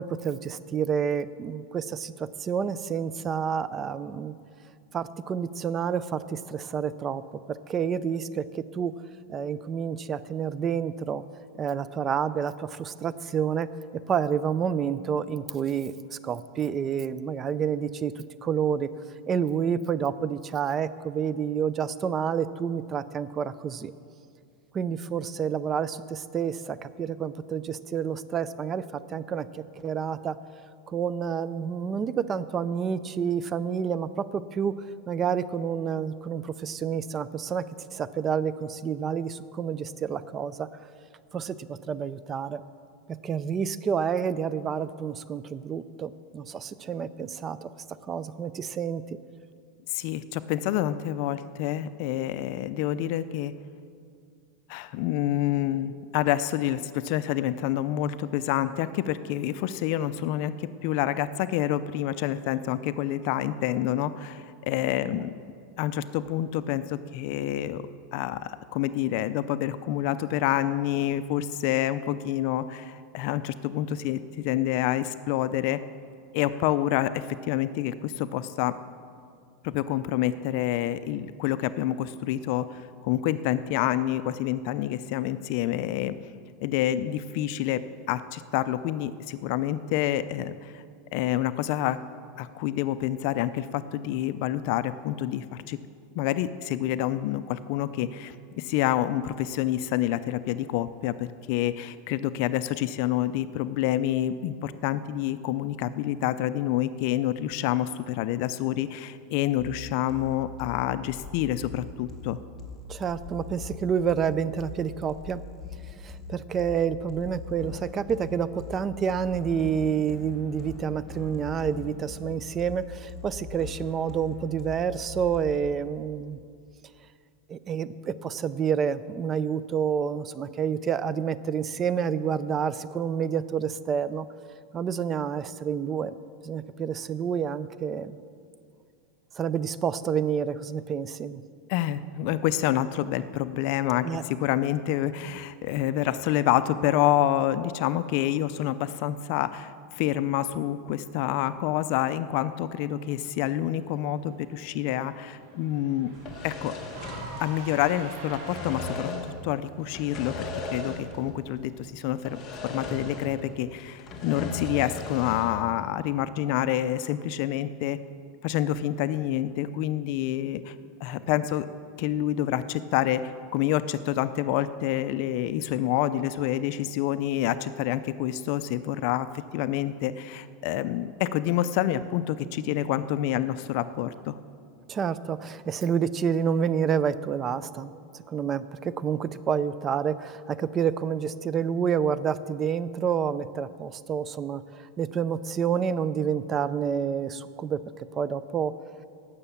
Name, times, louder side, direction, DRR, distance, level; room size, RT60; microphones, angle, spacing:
voice 1, 0.0-4.3 4.9-7.2 7.5-8.9 9.3-11.2 11.6-13.7 14.1-18.9 19.3-23.9 24.7-30.4 30.9-34.7 35.1-37.7 37.9-40.7 41.3-42.6 43.1-47.7 48.1-49.0 65.1-65.2 112.9-115.4 115.9-126.4 127.5-134.3 134.7-136.1 136.4-138.2 139.3-141.4 144.0-144.2 184.9-198.7, right 7 dB, 25° right, 16 dB, 0.4 m, -29 dB
voice 2, 49.9-53.5 54.7-65.3 65.8-67.8 68.1-75.8 76.3-78.8 79.6-86.1 86.6-87.8 88.1-90.8 91.1-92.0 92.4-95.8 96.2-112.4 141.7-156.1 156.4-156.7 157.4-159.1 159.4-168.0 168.4-170.7 171.0-171.7 172.0-179.3 179.5-184.4, left 13 dB, 55° left, 14 dB, 0.5 m, -28 dB
sound 1, 109.6-125.6, left 4 dB, 15° left, 1.7 m, -42 dB
Car / Engine, 154.3-159.3, right 3 dB, 90° right, 3.4 m, -44 dB
sound 2, 156.1-157.9 158.2-159.4 159.9-161.3 161.6-161.7 162.2-163.5 163.8-165.6, left 2 dB, 30° left, 1.6 m, -36 dB
17.5 x 6.7 x 7.1 m, 2.3 s
supercardioid pair, 140°, 0 cm